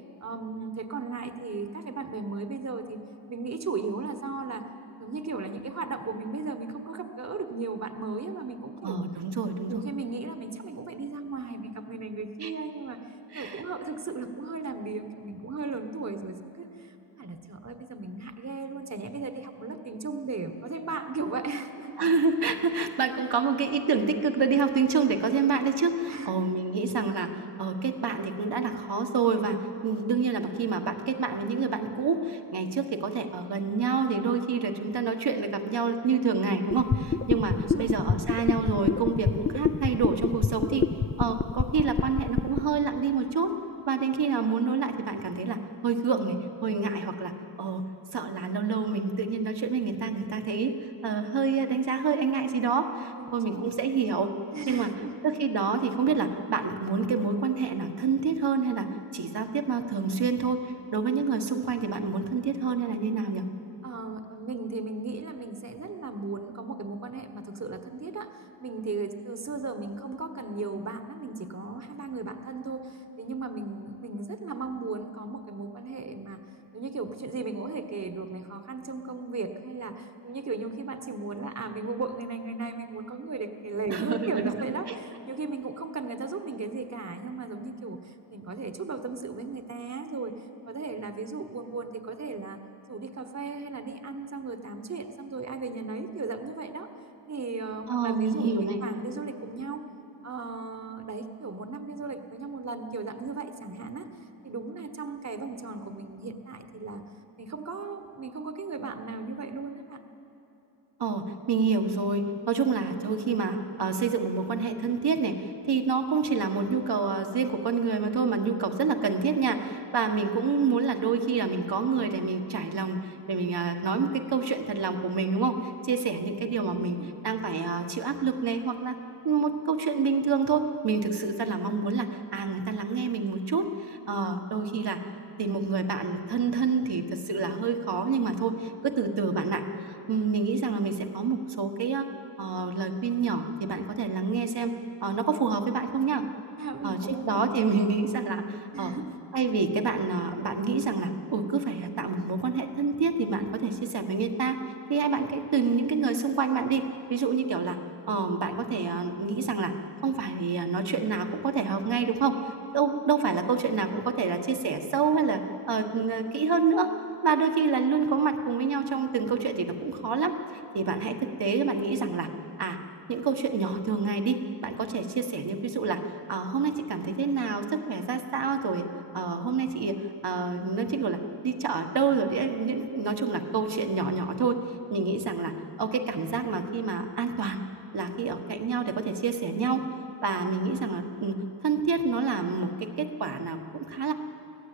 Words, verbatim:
Ờm, thế còn lại thì các cái bạn bè mới bây giờ thì mình nghĩ chủ yếu là do là, giống như kiểu là, những cái hoạt động của mình bây giờ mình không có gặp gỡ được nhiều bạn mới á, và mình cũng, kiểu, Ờ, đúng rồi, đúng nhiều rồi. khi mình nghĩ là mình chắc mình cũng phải đi ra ngoài mình gặp người này người kia, nhưng mà, kiểu, cũng hơi thực sự là cũng hơi làm biếng, kiểu, mình cũng hơi lớn tuổi rồi, xong cái bảo là "Trời ơi, bây giờ mình ngại ghê luôn, chả nhẽ bây giờ đi học một lớp tiếng Trung để có thêm bạn", kiểu vậy. Bạn cũng có một cái ý tưởng tích cực là đi học tiếng Trung để có thêm bạn đấy chứ. Ồ, mình nghĩ rằng là, ờ, kết bạn thì cũng đã là khó rồi và, ừm, đương nhiên là khi mà bạn kết bạn với những người bạn cũ, ngày trước thì có thể ở gần nhau thì đôi khi là chúng ta nói chuyện và gặp nhau như thường ngày, đúng không? Nhưng mà bây giờ ở xa nhau rồi, công việc cũng khác, thay đổi trong cuộc sống thì, ờ, có khi là quan hệ nó cũng hơi lặng đi một chút. Và đến khi nào muốn nối lại thì bạn cảm thấy là hơi gượng này, hơi ngại hoặc là, ờ, sợ là lâu lâu mình tự nhiên nói chuyện với người ta, người ta thấy, ờ, hơi đánh giá hơi e ngại gì đó. Thôi mình cũng sẽ hiểu. Nhưng mà trước khi đó thì không biết là bạn muốn cái mối quan hệ nào thân thiết hơn hay là chỉ giao tiếp, a, thường xuyên thôi? Đối với những người xung quanh thì bạn muốn thân thiết hơn hay là như nào nhỉ? Ờ, mình thì mình nghĩ là mình sẽ rất là muốn có một cái mối quan hệ mà thực sự là thân thiết á. Mình thì từ xưa giờ mình không có cần nhiều bạn á, mình chỉ có hai ba người bạn thân thôi. Thế nhưng mà mình mình rất là mong muốn có một cái mối quan hệ mà, giống như kiểu, chuyện gì mình cũng có thể kể được này, khó khăn trong công việc hay là, giống như kiểu, nhiều khi bạn chỉ muốn là, à, mình bực bội người này người này, mình muốn có người để kể lể luôn, kiểu giống vậy đó. Nhiều khi mình cũng không cần người ta giúp mình cái gì cả, nhưng mà, giống như kiểu, mình có thể trút đầu tâm sự với người ta á, rồi có thể là ví dụ buồn buồn thì có thể là rủ đi cà phê hay là đi ăn xong rồi tám chuyện, xong rồi ai về nhà nấy, kiểu dạng như vậy đó. Thì, ờ, hoặc là Ờ, ví mình dụ hiểu thỉnh này. thoảng đi du lịch cùng nhau, ờ, đấy, kiểu, một năm đi du lịch với nhau một lần, kiểu dạng như vậy chẳng hạn á. Thì đúng là trong cái vòng tròn của mình hiện tại thì là mình không có mình không có cái người bạn nào như vậy luôn á bạn. Ờ, mình hiểu rồi. Nói chung là đôi khi mà, ờ, xây dựng một mối quan hệ thân thiết này, thì nó không chỉ là một nhu cầu, ờ, riêng của con người mà thôi, mà nhu cầu rất là cần thiết nha. Và mình cũng muốn là đôi khi là mình có người để mình trải lòng, để mình, à, nói một cái câu chuyện thật lòng của mình, đúng không? Chia sẻ những cái điều mà mình đang phải, ờ, chịu áp lực này, hoặc là một câu chuyện bình thường thôi. Mình thực sự rất là mong muốn là, à, người ta lắng nghe mình một chút. Ờ, đôi khi là tìm một người bạn thân thân thì thật sự là hơi khó, nhưng mà thôi, cứ từ từ bạn ạ. Ừm, mình nghĩ rằng là mình sẽ có một số cái, ơ, ờ, lời khuyên nhỏ thì bạn có thể lắng nghe xem, ờ, nó có phù hợp với bạn không nhá. À, Ờ, mình trước cũng đó thì mình nghĩ rằng là, ờ, thay vì cái bạn, ờ, bạn nghĩ rằng là, ừ, cứ phải tạo một mối quan hệ thân thiết thì bạn có thể chia sẻ với người ta, thì hai bạn hãy tìm những cái người xung quanh bạn đi. Ví dụ như, kiểu là, ờ, bạn có thể, ờ, nghĩ rằng là không phải thì, à, nói chuyện nào cũng có thể hợp ngay, đúng không? Đâu đâu phải là câu chuyện nào cũng có thể là chia sẻ sâu hay là, ờ, ờ, kỹ hơn nữa. Và đôi khi là luôn có mặt cùng với nhau trong từng câu chuyện thì nó cũng khó lắm. Thì bạn hãy thực tế bạn nghĩ rằng là, à, những câu chuyện nhỏ thường ngày đi, bạn có thể chia sẻ như ví dụ là, ờ, "Hôm nay chị cảm thấy thế nào? Sức khỏe ra sao?" Rồi, ờ, "Hôm nay chị, ờ, nói chung là đi chợ ở đâu?" Rồi đấy, những nói chung là câu chuyện nhỏ nhỏ thôi. Mình nghĩ rằng là, ờ, cái cảm giác mà khi mà an toàn là khi ở cạnh nhau để có thể chia sẻ nhau. Và mình nghĩ rằng là, ừm, thân thiết nó là một cái kết quả nào cũng khá là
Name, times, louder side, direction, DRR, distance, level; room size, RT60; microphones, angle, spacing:
voice 1, 0.2-3.0 3.3-4.6 5.0-9.0 9.7-13.0 13.3-21.9 26.1-26.3 37.5-38.0 53.2-53.7 54.5-55.1 63.8-76.4 76.7-92.6 92.9-96.9 97.3-99.8 100.2-104.1 104.4-107.0 107.4-110.0 126.6-127.1 146.6-147.4 148.7-149.2, right 4 dB, 35° right, 8 dB, 1.4 m, -36 dB
voice 2, 8.8-9.8 12.4-12.5 13.3-13.6 22.0-27.3 27.6-40.9 41.2-43.5 43.9-47.3 47.6-50.7 51.0-54.3 54.7-54.9 55.2-60.6 60.9-63.5 83.9-84.7 97.9-98.8 111.0-125.6 125.8-127.0 127.2-129.0 129.2-135.0 135.4-142.1 142.4-144.7 145.0-146.2 146.8-148.9 149.3-154.6 154.9-157.8 158.1-159.7 160.0-162.4 162.7-166.9 167.2-170.3 170.7-172.3 172.6-172.8 173.1-176.0 176.3-178.9 179.1-184.6 184.9-185.5 185.8-187.6 187.9-189.8 190.2-194.1, right 5 dB, 60° right, 6 dB, 1.6 m, -27 dB
sound 1, 36.7-42.6, left 6 dB, 30° left, 0.7 m, -25 dB
25.0 x 16.5 x 8.6 m, 2.9 s
wide cardioid pair, 105°, 45 cm